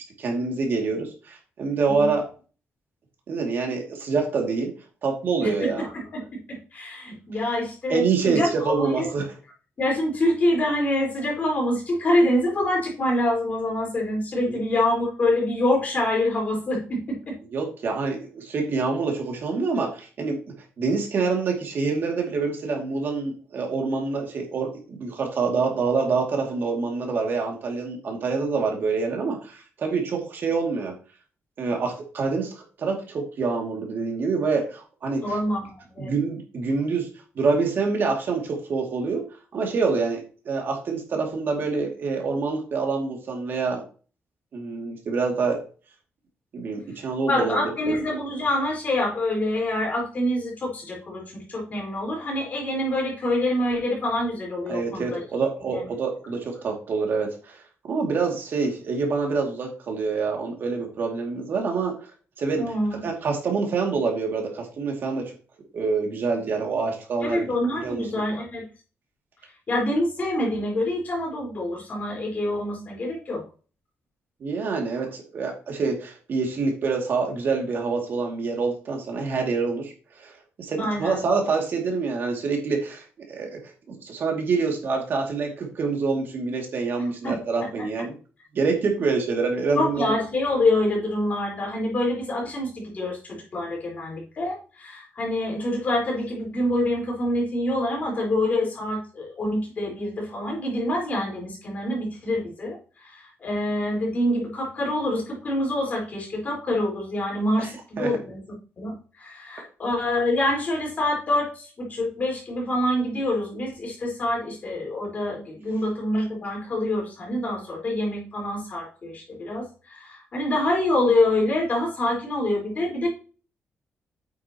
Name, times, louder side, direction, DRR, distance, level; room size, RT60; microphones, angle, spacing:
voice 1, 0.2-2.2 3.3-4.7 5.0-5.9 7.9-9.3 14.5-14.6 17.5-20.4 20.8-30.9 31.6-35.2 36.0-37.1 37.4-39.2 39.5-43.8 44.5-45.6 46.5-47.6 47.9-48.0 54.7-62.1 62.4-62.7 63.0-65.3 65.7-67.5 67.8-68.1 74.4-83.6 83.9-88.1 88.5-90.1 107.6-107.7 108.0-108.1, right 4 dB, 55° right, 1 dB, 2.4 m, -26 dB
voice 2, 5.4-9.1 9.8-17.3 35.2-36.1 47.3-55.2 55.7-55.8 62.6-63.0 67.2-68.6 69.7-73.4 80.8-81.2 87.2-87.3 89.7-108.4 108.8-123.1, left 1 dB, 35° left, -2 dB, 4.5 m, -26 dB
8.8 x 7.9 x 3.0 m, 0.37 s
cardioid pair, 145°, 4 cm